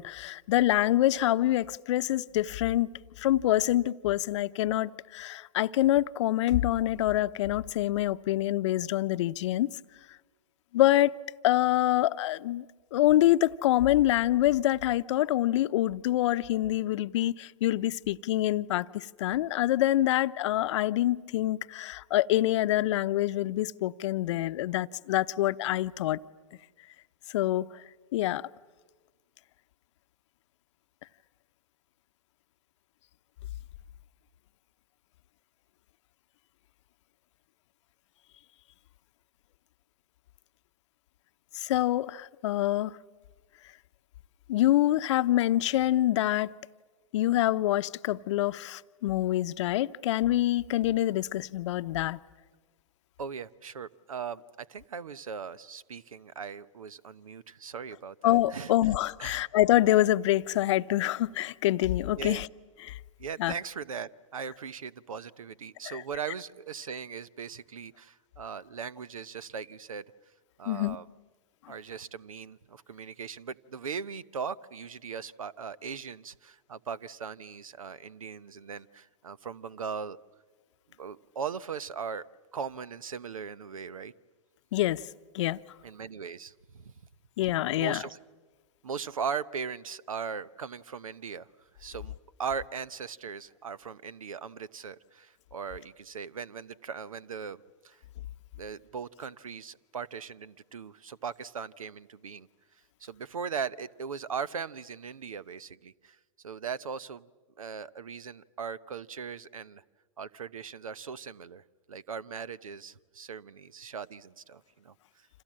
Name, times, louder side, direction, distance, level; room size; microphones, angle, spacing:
voice 1, 0.0-2.9 3.2-9.7 10.7-11.1 11.4-12.7 12.9-26.2 27.3-27.7 28.1-28.5 41.5-42.9 44.5-46.5 47.1-52.2 58.2-62.5 62.8-63.0 63.4-63.5 65.9-66.0 70.7-71.0 84.7-85.0 85.3-85.6 87.4-88.0, left 14 dB, 60° left, 0.7 m, -26 dB
voice 2, 53.2-58.7 59.2-59.4 62.2-62.4 63.2-70.0 70.6-71.1 71.7-80.2 81.0-82.3 82.5-84.1 85.8-86.9 87.7-88.2 88.8-91.5 91.8-92.1 92.4-98.0 98.6-102.5 103.0-106.2 106.4-107.3 107.6-109.8 110.2-115.3, right 6 dB, 85° right, 0.8 m, -39 dB
29.0 x 27.0 x 7.5 m
hypercardioid pair, 110°, 17 cm